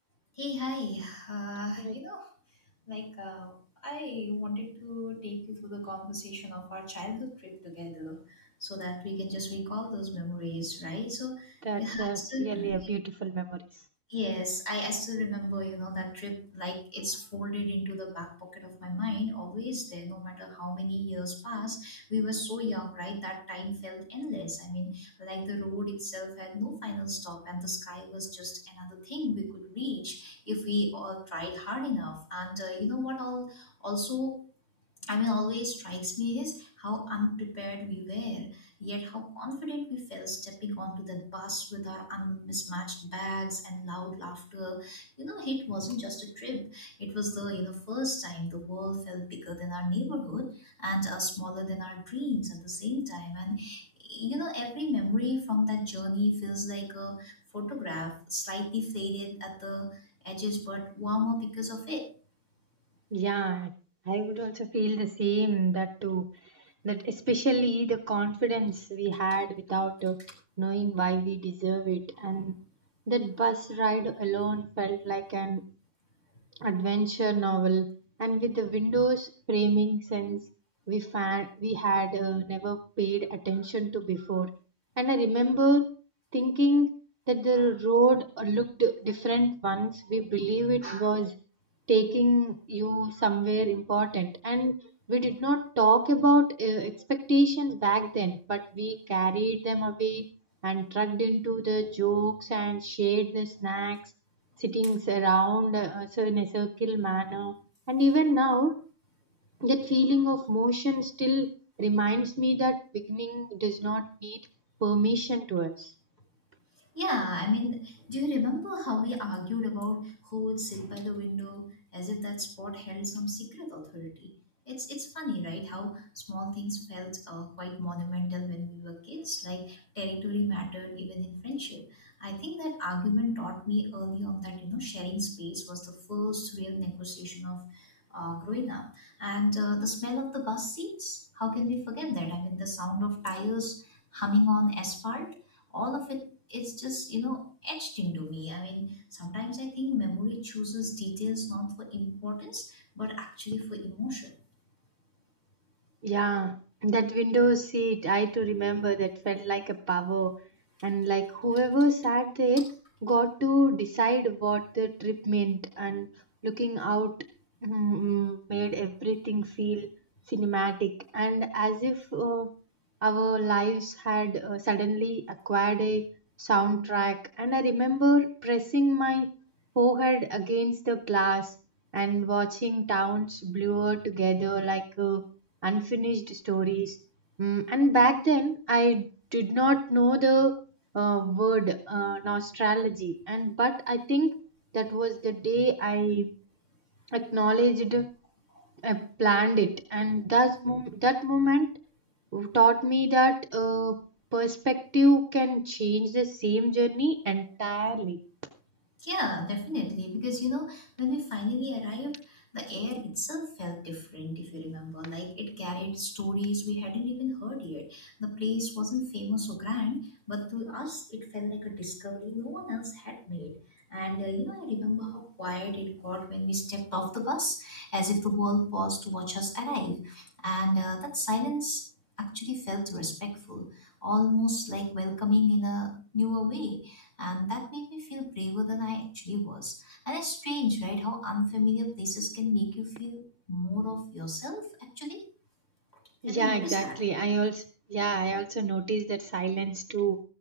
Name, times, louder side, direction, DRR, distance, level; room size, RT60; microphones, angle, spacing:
voice 1, 0.4-2.3 2.9-3.6 3.8-12.8 14.1-34.4 35.0-62.1 116.9-124.3 124.7-145.3 145.7-146.2 146.5-154.3 209.0-223.6 223.9-231.8 232.2-243.2 243.5-244.6 245.0-245.2 246.3-247.0, left 2 dB, 30° left, 0 dB, 7.2 m, -33 dB
voice 2, 11.6-13.6 63.1-63.7 64.1-66.5 66.8-70.2 70.6-72.5 73.1-75.6 76.6-77.9 78.2-80.4 80.9-84.5 85.0-85.8 86.3-86.9 87.3-91.3 91.9-94.8 95.1-100.2 100.6-104.0 104.6-107.5 107.9-108.7 109.6-111.5 111.8-114.4 114.8-115.9 156.0-160.3 160.8-162.7 163.0-166.1 166.4-167.2 167.6-169.9 170.3-172.5 173.0-176.1 176.4-179.3 179.8-181.5 181.9-185.2 185.6-187.0 187.4-190.5 190.9-194.3 194.7-196.3 197.1-198.1 198.8-201.7 202.3-204.0 204.3-208.2 246.2-247.6 247.9-250.2, right 2 dB, 45° right, 9 dB, 1.0 m, -26 dB
15.0 x 14.0 x 3.7 m, 0.35 s
omnidirectional pair, 1.4 m